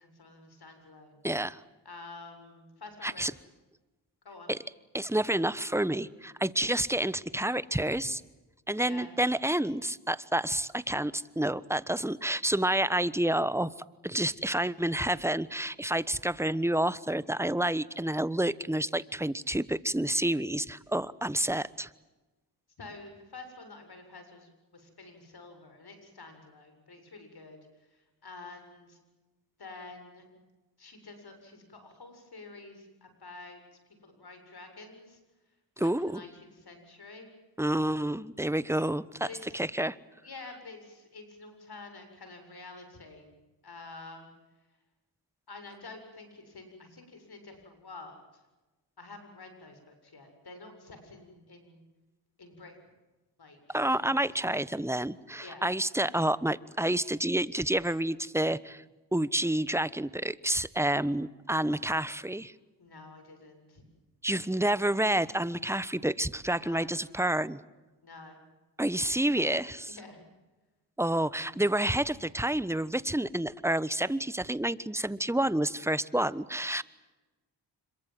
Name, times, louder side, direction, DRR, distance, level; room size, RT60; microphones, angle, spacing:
voice 1, 0.0-1.3 1.8-3.4 4.2-4.5 8.8-9.1 22.8-27.6 27.9-29.0 29.6-30.3 30.8-35.2 35.8-37.3 39.2-39.7 40.2-43.3 43.6-44.3 45.5-48.2 49.0-51.8 52.4-52.7 53.4-54.2 55.4-55.7 56.0-56.2 62.8-63.8 66.5-66.9 68.0-68.4 69.9-70.2, left 3 dB, 55° left, 7 dB, 7.6 m, -48 dB
voice 2, 1.2-1.6 3.0-3.3 4.5-4.6 4.9-8.2 8.7-13.7 14.0-21.9 35.8-36.2 37.6-39.3 39.5-40.0 53.7-58.8 59.1-62.5 64.2-67.6 68.8-70.0 71.0-76.8, right 1 dB, 5° right, 17 dB, 1.2 m, -29 dB
26.0 x 23.0 x 7.7 m, 1.1 s
cardioid pair, 50°, 45 cm